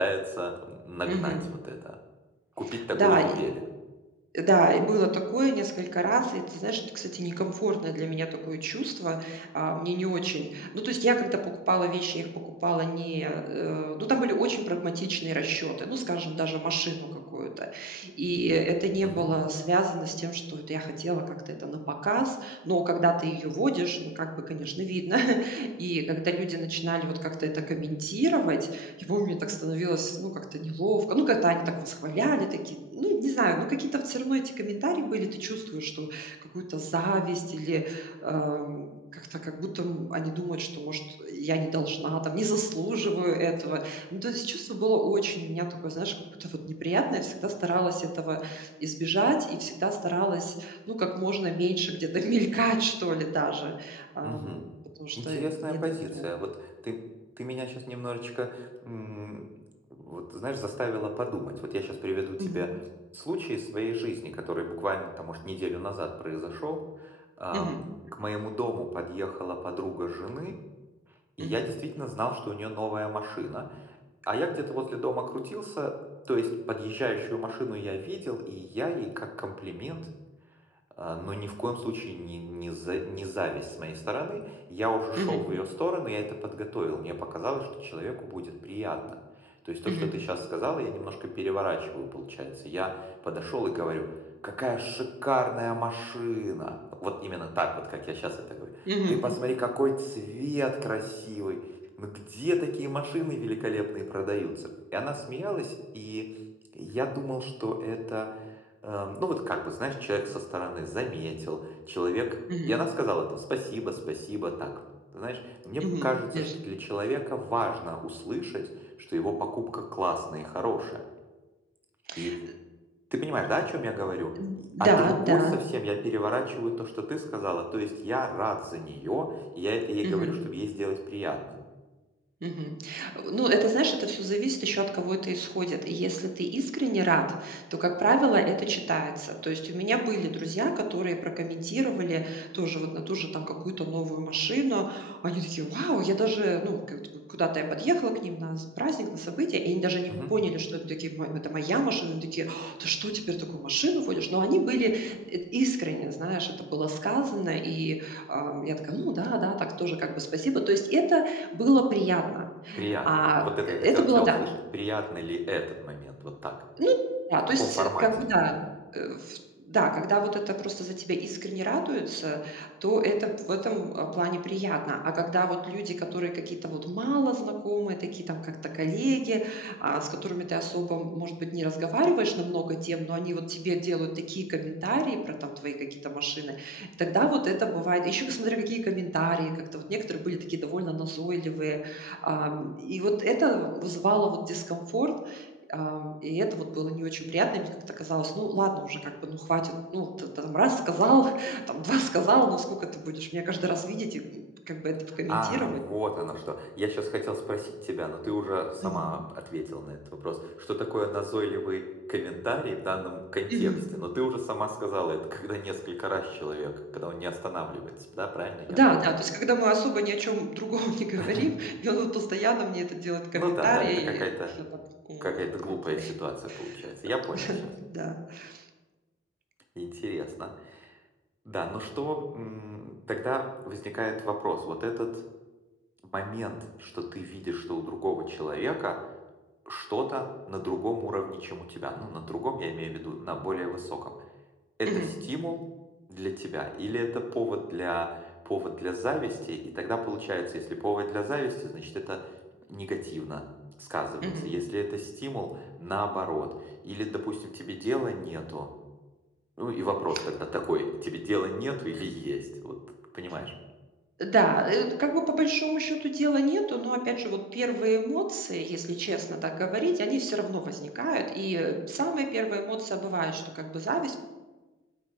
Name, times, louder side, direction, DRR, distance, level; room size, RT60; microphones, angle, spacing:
voice 1, 0.0-1.4 1.6-2.0 2.6-3.5 19.0-19.3 54.2-54.6 55.2-57.0 57.4-59.5 60.0-62.7 63.1-67.8 68.2-70.5 71.4-74.0 74.2-75.9 76.3-80.1 81.0-89.2 89.4-94.2 94.4-101.7 102.0-106.3 106.7-112.3 112.7-114.8 115.1-121.0 122.2-122.3 123.1-124.3 124.8-131.6 150.2-150.3 162.8-163.1 163.4-164.5 164.7-166.6 167.6-168.1 205.3-211.8 212.1-219.0 221.2-221.4 223.3-223.9 224.2-224.5 225.2-227.5 229.8-230.9 231.5-235.2 236.1-239.0 239.7-244.1 244.8-245.6 246.1-252.2 252.7-253.5 253.8-258.7 259.6-262.8 263.1-263.5, equal, 10° right, 4 dB, 0.5 m, -32 dB
voice 2, 1.1-1.4 2.7-3.2 4.3-46.1 46.4-54.7 55.0-55.8 56.1-56.3 62.4-62.6 67.5-67.8 71.4-71.6 85.2-85.4 89.9-90.1 98.9-99.2 112.5-112.7 115.8-116.1 116.3-116.5 122.1-122.4 124.4-125.6 130.0-130.3 132.4-147.0 147.3-164.4 166.8-167.0 167.3-168.6 168.9-197.7 198.0-205.8 208.8-209.0 213.5-213.8 218.7-224.2 225.1-225.4 225.9-226.1 226.5-226.9 227.3-227.6 227.9-228.6 244.8-245.1 254.2-254.5 264.2-274.2, right 2 dB, 50° right, 7 dB, 0.6 m, -28 dB
8.9 x 4.4 x 3.3 m, 1.2 s
head